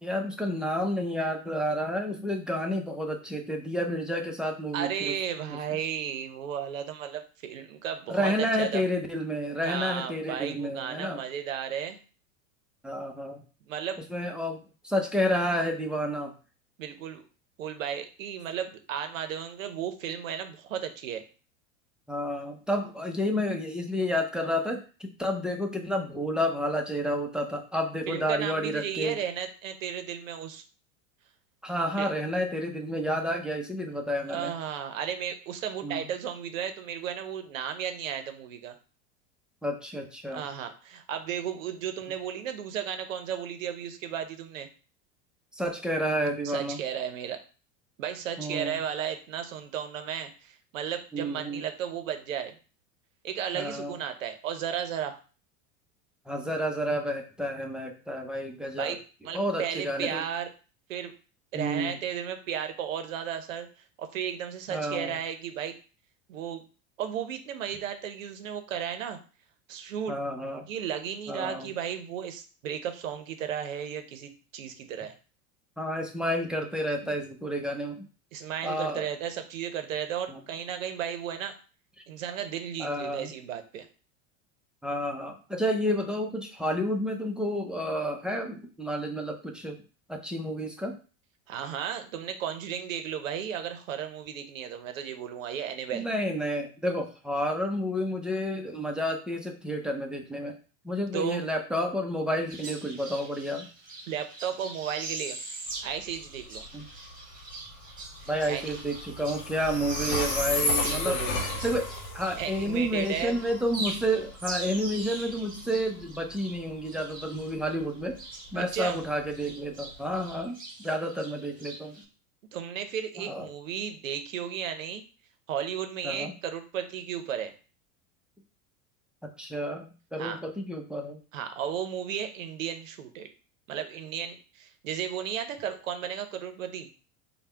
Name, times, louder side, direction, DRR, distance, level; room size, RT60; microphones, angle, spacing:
voice 1, 0.0-5.1 5.5-5.6 8.1-11.2 12.8-13.4 14.1-14.6 14.8-16.3 22.1-29.2 31.6-34.5 35.8-36.0 39.6-40.4 45.5-46.8 48.4-48.8 51.1-51.6 53.5-54.0 56.3-59.0 59.3-60.2 61.5-62.0 64.7-65.2 70.1-70.7 71.3-71.7 75.8-78.0 78.6-79.1 80.3-80.4 82.8-83.3 84.8-89.8 90.1-90.9 95.9-100.5 100.8-103.6 106.7-106.8 108.3-111.2 111.6-118.2 118.5-122.0 123.2-123.5 126.0-126.3 129.4-131.2, equal, ahead, 2 dB, 0.6 m, -30 dB
voice 2, 4.7-8.3 8.6-8.8 9.6-12.0 13.7-14.0 16.8-17.2 17.6-21.2 28.1-30.6 32.0-32.1 34.3-38.7 40.3-44.7 46.4-47.4 48.0-52.6 53.2-55.2 58.8-59.0 59.2-60.5 60.9-61.1 61.5-63.7 64.0-65.7 66.3-66.6 67.0-69.2 69.7-70.1 70.7-75.1 77.0-77.1 78.3-81.5 82.1-83.9 91.5-96.1 101.1-101.4 104.1-105.4 105.8-106.6 108.2-108.7 110.8-111.4 112.4-113.4 118.5-119.0 122.5-125.0 125.5-127.5 130.2-130.4 131.3-133.3 133.7-136.9, right 8 dB, 90° right, 8 dB, 0.7 m, -34 dB
sound 1, 102.5-112.7 113.0-119.1 119.3-122.0, right 3 dB, 20° right, 1.3 m, -41 dB
Train, 105.7-120.4, left 2 dB, 60° left, 1.2 m, -35 dB
3.4 x 2.3 x 4.3 m, 0.36 s
hypercardioid pair, 105°, 38 cm